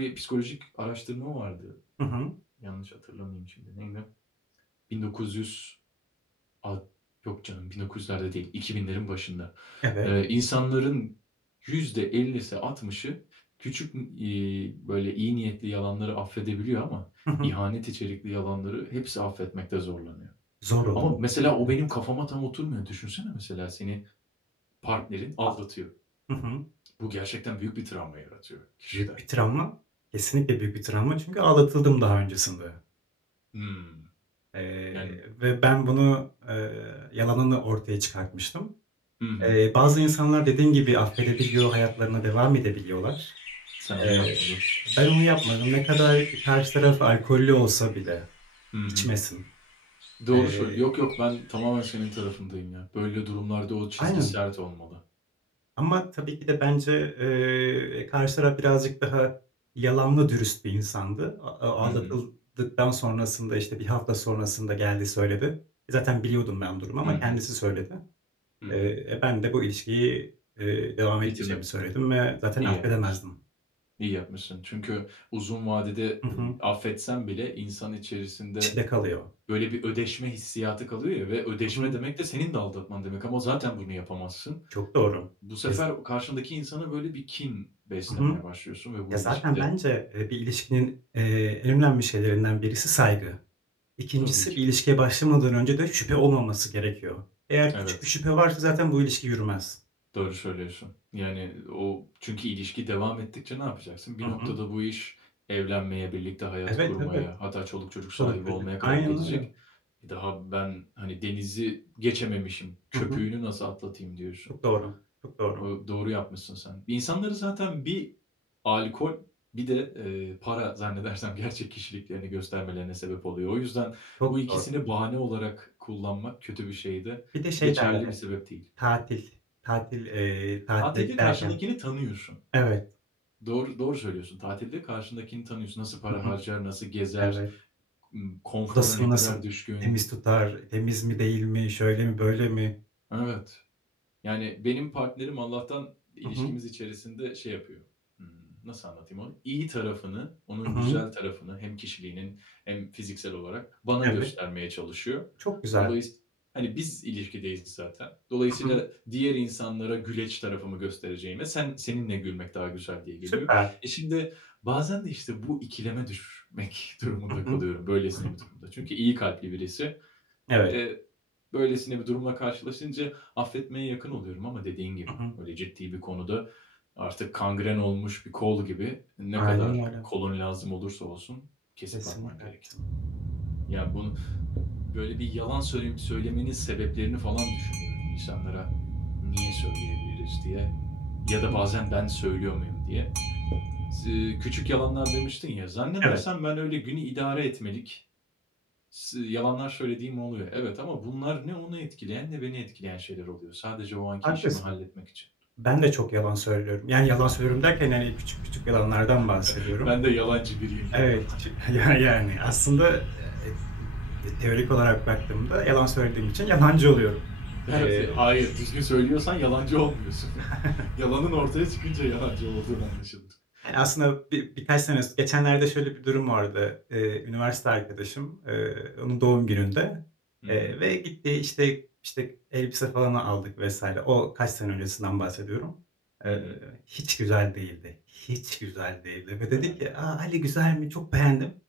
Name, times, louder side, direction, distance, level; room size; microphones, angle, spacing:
voice 1, 0.0-1.8 2.6-4.0 4.9-5.7 6.6-6.8 7.2-11.1 11.6-13.2 13.6-17.0 17.4-20.3 20.9-24.0 24.8-25.9 27.0-29.2 33.5-34.0 34.9-35.2 39.2-39.5 43.8-44.6 48.7-49.1 50.2-55.0 61.8-62.1 67.0-67.4 68.6-68.9 71.2-71.6 72.6-73.2 74.0-78.7 79.5-84.6 85.4-89.6 94.2-94.6 97.7-97.9 100.1-105.1 105.5-109.4 110.0-114.5 115.6-118.1 118.6-119.2 119.5-127.2 127.6-128.6 130.8-132.4 133.4-137.6 138.1-140.0 143.1-143.6 144.2-145.9 146.1-147.8 148.2-155.2 155.8-156.1 156.5-163.5 163.8-169.9 170.7-170.9 171.5-175.1 175.3-176.7 177.0-181.4 181.8-182.6 183.7-184.3 184.8-188.7 189.2-190.7 191.2-193.1 193.9-198.0 198.9-204.8 209.6-211.2 217.7-223.3 223.6-223.8 230.4-230.7 236.2-236.6 239.5-239.8, equal, 30° left, 0.7 m, -31 dB
voice 2, 2.0-2.3 9.8-10.1 17.3-17.5 20.6-21.0 26.3-26.6 28.9-29.7 30.1-32.8 34.5-38.7 39.4-43.3 44.0-44.4 44.9-48.2 49.0-49.4 50.3-50.7 54.0-54.3 55.8-59.3 59.8-62.3 62.6-65.5 65.9-68.0 68.7-70.2 70.6-73.3 76.2-76.5 78.6-79.3 81.8-81.9 84.7-85.2 85.7-85.8 88.1-88.4 89.1-90.9 91.1-93.3 94.1-97.2 97.5-97.7 98.0-99.7 104.2-104.5 106.7-107.2 108.2-108.3 108.8-109.4 112.9-113.2 114.6-114.9 115.4-115.6 124.2-124.6 127.4-128.0 128.8-129.2 129.7-131.5 132.5-132.8 136.2-136.3 137.2-137.5 138.7-139.3 139.8-142.7 146.2-146.5 150.6-151.0 154.0-154.2 155.6-155.9 158.6-158.8 163.5-163.7 167.3-167.6 170.5-170.7 175.2-175.3 179.4-180.0 181.9-182.5 191.5-191.6 196.0-196.2 204.2-204.7 205.6-208.1 208.7-209.9 210.9-213.5 213.8-213.9 214.2-217.2 217.7-218.1 220.4-220.7 223.6-230.0 230.5-231.7 232.2-232.3 232.5-235.7 236.2-236.5 236.9-237.8 238.1-241.5, right 2 dB, 65° right, 0.6 m, -25 dB
sound 1, 39.8-48.2 48.8-49.5 50.0-52.4, left 4 dB, 65° left, 0.6 m, -35 dB
Boat Water vehicle, 182.8-195.3, right 3 dB, 35° right, 0.3 m, -31 dB
sound 2, 207.0-223.0, right 1 dB, 90° left, 0.9 m, -34 dB
2.2 x 2.1 x 3.0 m
head